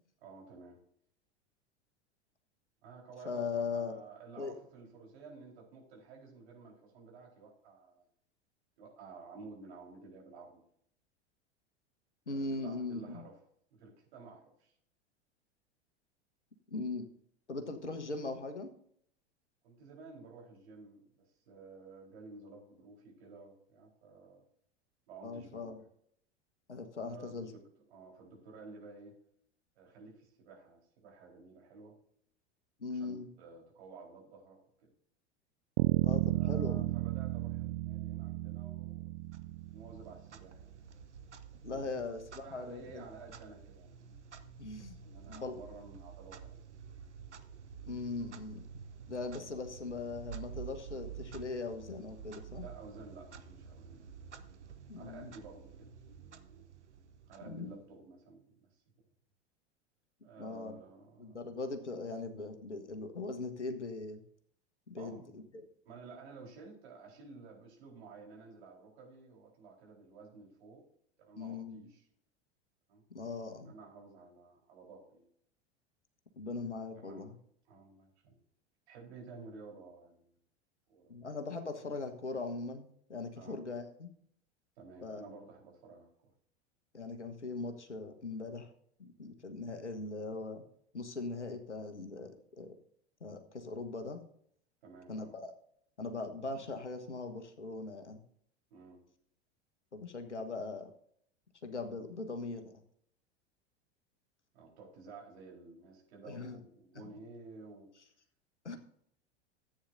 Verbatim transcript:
اه تمام. آه ف قواعد المرافقه اللي اعرفه في الفروسيه ان انت تنط الحاجز من غير ما الحصان بتاعك يوقع يوقع عمود من عواميد اللي هي بالعربي. م- ده اللي ده اللي م- اعرفه، غير كده ما اعرفش. م. طب انت بتروح الجيم او حاجة؟ كنت زمان بروح الجيم بس آه، جالي انزلاق غضروفي كده وبتاع فما اه. عدتش ف بروح. فاعتزلت. فالدكتور اه فالدكتور قال لي بقى ايه، آه، خليك في السباحة، السباحة جميلة حلوة عشان م. ت- تقوي عضلات ظهرك وكده. اه طب حلو. ف- فبدأت أروح النادي هنا عندنا ومواظب على السباحة يعني. لا هي بس السباحة السباحة اللي هي إيه جميلة. على قد أنا كده يعني، مش إن أنا بل أمرن عضلات أوي. م- ده بس بس ما ما تقدرش تشيل ايه اوزان او كده صح؟ لا أوزان، لا مش مش أوزان، على م- قدي برضه كده، على قد م. اللابتوب مثلا بس كده. اه آه الدرجات دي بتبقى يعني ب... ب... الوزن التقيل ب... ب... اه ب... ما انا لا- انا لو شلت اشيل باسلوب معين، انا انزل على ركبي واطلع كده بالوزن لفوق تمام، ما م. اوطيش تمام، بحيث ان اه انا احافظ على على ظهري. ربنا معاك تمام. والله. اه الله يخليك. تحب ايه تاني رياضه يعني؟ كورة. انا بحب اتفرج على الكورة عموما يعني اه كفرجة يعني. ف... تمام، انا برضه احب اتفرج على الكوره. يعني كان في ماتش امبارح في النهائي اللي هو نص النهائي بتاع ال- بتاع كأس أوروبا ده. تمام أنا اه. بقى أنا بقى بعشق حاجة اسمها برشلونة يعني. امم. فبشجع بقى، بشجع ب- بضمير يعني. اه بتقعد تزعق زي الناس كده وجون ايه و...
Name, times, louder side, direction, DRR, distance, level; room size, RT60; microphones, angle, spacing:
voice 1, 0.2-0.8 2.8-8.0 8.8-10.6 12.3-13.4 13.7-14.7 17.8-18.0 19.6-24.4 25.1-25.8 27.1-27.6 27.9-29.2 29.8-32.0 32.9-34.9 36.3-39.1 39.7-40.7 41.8-42.0 42.3-44.1 45.0-46.6 52.6-54.1 54.9-55.9 57.3-58.8 60.2-61.4 65.0-65.3 65.8-70.8 71.2-72.0 72.9-73.0 73.6-75.2 76.9-77.2 77.7-78.4 78.9-80.3 80.9-81.1 83.4-83.6 84.8-86.1 94.8-95.3 98.7-99.0 104.5-107.9, right 4 dB, 65° right, -1 dB, 4.4 m, -52 dB
voice 2, 3.2-4.0 4.4-4.6 12.3-13.2 16.7-17.0 17.5-18.7 25.2-25.8 26.7-27.5 32.8-33.3 36.0-36.9 41.6-43.0 44.6-44.9 45.3-45.5 47.9-48.6 49.1-52.6 54.9-55.3 57.4-57.7 60.4-60.7 61.2-64.2 64.9-65.6 71.4-71.8 73.1-73.7 76.4-77.4 81.1-84.1 85.0-85.2 86.9-88.7 89.0-90.6 90.9-92.7 93.2-94.2 95.1-95.5 96.0-98.2 99.9-100.9 101.6-102.7 106.3-106.6 108.6-108.8, left 3 dB, 90° left, 7 dB, 1.4 m, -40 dB
Bass guitar, 35.8-40.2, right 20 dB, 45° right, 0.4 m, -33 dB
Clock, 39.3-58.0, right 7 dB, 85° right, 0.9 m, -50 dB
14.5 x 8.9 x 2.7 m, 0.67 s
figure-of-eight pair, 85°, 34 cm